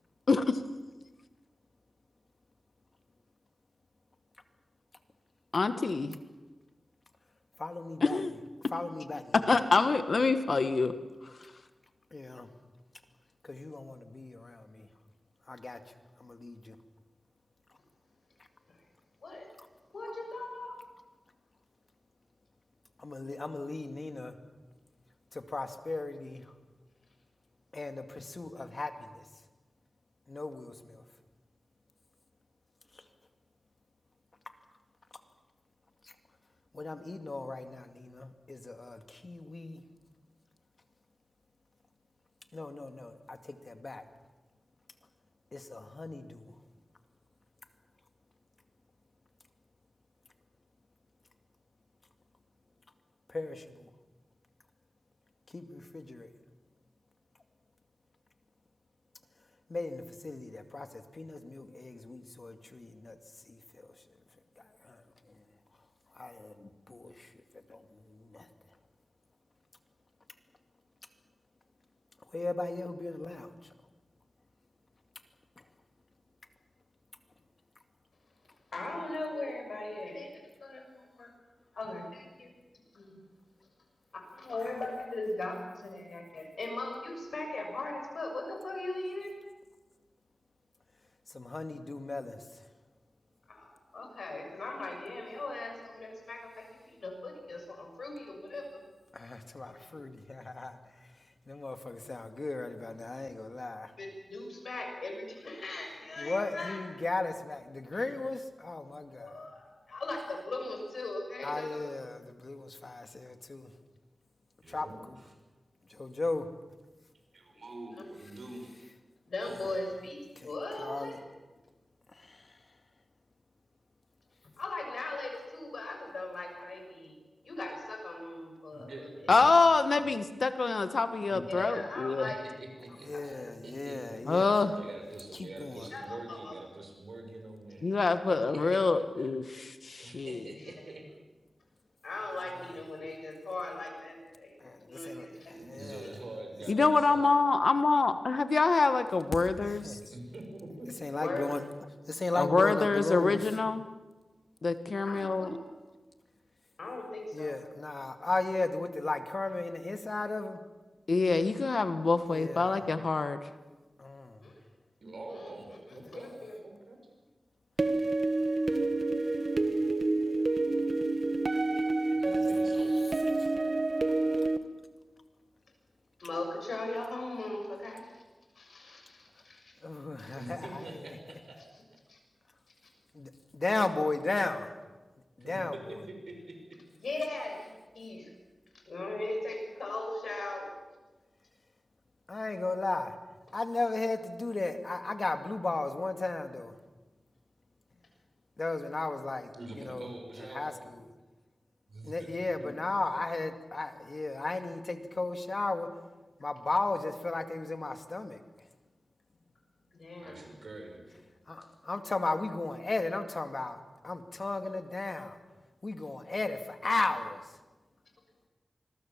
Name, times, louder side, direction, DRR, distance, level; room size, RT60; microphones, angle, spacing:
voice 1, 0.3-0.6 5.5-6.2 8.0-8.3 9.5-10.9 129.3-132.3 134.2-134.8 137.8-140.4 146.7-150.0 152.3-153.9 154.6-155.5 161.1-163.4, left 4 dB, 70° left, 10 dB, 1.3 m, -26 dB
voice 2, 7.6-8.2 8.7-9.4 12.1-12.5 13.4-14.9 15.5-15.8 16.2-16.8 23.0-24.3 25.3-26.4 27.7-29.2 30.3-31.0 36.7-39.8 42.5-44.0 45.5-46.5 53.3-53.9 55.5-56.3 59.7-63.2 63.5-63.6 64.8-65.0 66.1-67.3 67.7-67.8 68.1-68.5 72.3-73.5 91.3-92.4 99.1-100.8 101.5-103.9 106.2-109.4 111.4-113.7 114.7-115.2 115.9-116.5 120.4-120.5 120.8-121.1 122.2-122.4 133.1-134.7 135.4-135.9 144.6-145.3 145.6-146.1 149.6-150.0 151.0-151.6 152.1-153.4 157.3-160.6 162.3-162.8 164.0-164.4 166.0-166.1 173.4-173.5 179.8-180.8 183.1-184.7 185.4-186.0 192.3-193.1 193.5-196.7 198.6-200.1 200.5-201.0 202.0-205.9 206.4-208.4 211.5-215.4 215.8-217.4, left 3 dB, 50° left, 7 dB, 2.2 m, -35 dB
voice 3, 19.9-20.8 28.1-28.2 78.7-81.3 81.7-82.5 82.9-83.2 84.3-89.3 93.5-98.8 99.7-100.0 104.0-106.8 107.9-108.1 109.2-111.9 119.2-121.2 124.6-127.2 127.4-129.3 131.5-132.4 132.9-133.5 135.8-136.5 140.6-140.7 142.0-145.5 151.2-151.5 155.0-155.5 156.8-157.6 164.4-164.6 165.3-166.5 176.2-178.2 178.5-179.8 180.2-180.4 182.1-182.2 187.0-188.3 188.9-190.7 199.0-199.1 209.9-210.4, left 2 dB, 85° left, 2 dB, 6.9 m, -39 dB
voice 4, 114.6-115.3 117.3-118.7 128.7-129.5 130.0-130.1 131.3-131.6 132.2-132.3 132.8-133.4 133.6-134.4 134.7-137.9 138.3-138.8 139.2-139.3 140.0-141.1 145.5-147.3 150.0-150.9 165.0-166.3 166.6-167.1 172.1-173.0 180.3-181.6 185.4-185.8 186.1-186.5 199.6-200.7 201.9-202.3 202.6-202.7 210.2-211.1, right 2 dB, 75° right, 3 dB, 6.5 m, -45 dB
sound 1, 167.8-174.6, right 2 dB, 55° right, 1.6 m, -28 dB
26.5 x 21.5 x 7.3 m, 1.2 s
wide cardioid pair, 80°, 0 cm